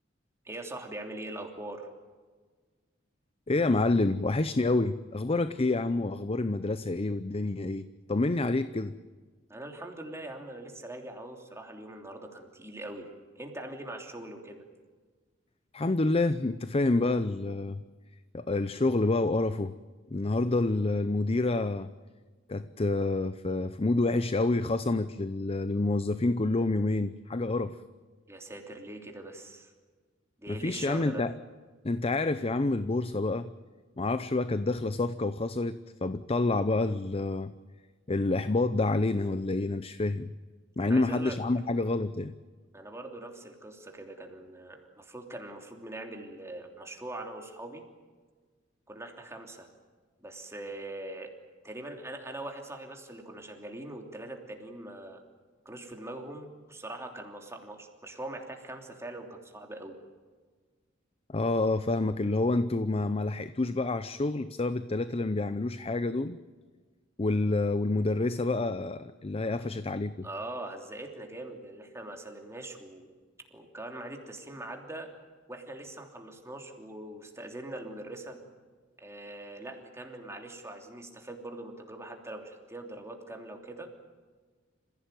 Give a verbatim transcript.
ايه يا صاحبي، عامل ايه الاخبار؟ ايه يا معلم، وحشني قوي. اخبارك ايه يا عم؟ واخبار المدرسة ايه؟ والدنيا ايه؟ طمني عليك كده. انا الحمد لله يا عم، انا لسه راجع اهو. الصراحه اليوم النهارده كان تقيل قوي. انت عامل ايه مع الشغل وكده؟ الحمد لله. انت فاهم بقى ال- الشغل بقى وقرفه. النهاردة المديرة كانت في في مود وحش قوي، خصمت لل- للموظفين كلهم يومين. حاجة قرف. يا ساتر، ليه كده بس؟ دي مفيش يا غش عم. ولا لا؟ انت انت عارف يا عم البورصة بقى. معرفش بقى، كانت داخلة صفقة وخسرت، فبتطلع بقى ال- الإحباط ده علينا ولا ايه؟ انا مش فاهم. مع انا ان عايز اقول محدش عمل لك، حاجة غلط يعني. انا برضو نفس القصه كده. كان المفروض كان المفروض بنعمل مشروع انا واصحابي. كنا احنا خمسه بس. آه، تقريبا انا انا واحد صاحبي بس اللي كنا شغالين، والثلاثه التانيين ما كانوش في دماغهم. والصراحه كان مص- مش- مشروع محتاج خمسه فعلا، وكان صعب قوي. اه اه، فاهمك. اللي هو انتوا ما ما لحقتوش بقى على الشغل بسبب التلاتة اللي ما بيعملوش حاجة دول. وال... والمدرسة بقى اللي هي قفشت عليكم. اه، هزقتنا جامد لان احنا ما سلمناش و... وكمان ميعاد التسليم معدى، واحنا لسه مخلصناش و... واستأذنا المدرسة. آه لا نكمل معلش، وعايزين نستفاد برضو من التجربة حتى لو مش هتدينا درجات كاملة وكده.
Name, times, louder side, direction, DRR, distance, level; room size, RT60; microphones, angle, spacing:
voice 1, 0.4-1.9 9.5-13.1 13.3-14.7 28.3-29.7 30.4-31.3 40.9-41.4 42.7-47.8 48.9-49.7 50.2-51.3 51.6-55.2 55.6-60.0 69.5-69.7 70.2-73.1 73.5-75.1 75.5-78.4 79.0-83.9, right 1 dB, 15° right, 3 dB, 3.1 m, -42 dB
voice 2, 3.5-8.9 15.7-17.8 18.3-19.7 20.1-21.9 22.5-27.8 30.5-31.3 31.8-33.5 34.0-37.5 38.1-40.3 40.8-42.3 61.3-66.4 67.2-70.3, left 2 dB, 30° left, 13 dB, 0.6 m, -28 dB
28.0 x 16.0 x 9.3 m, 1.4 s
head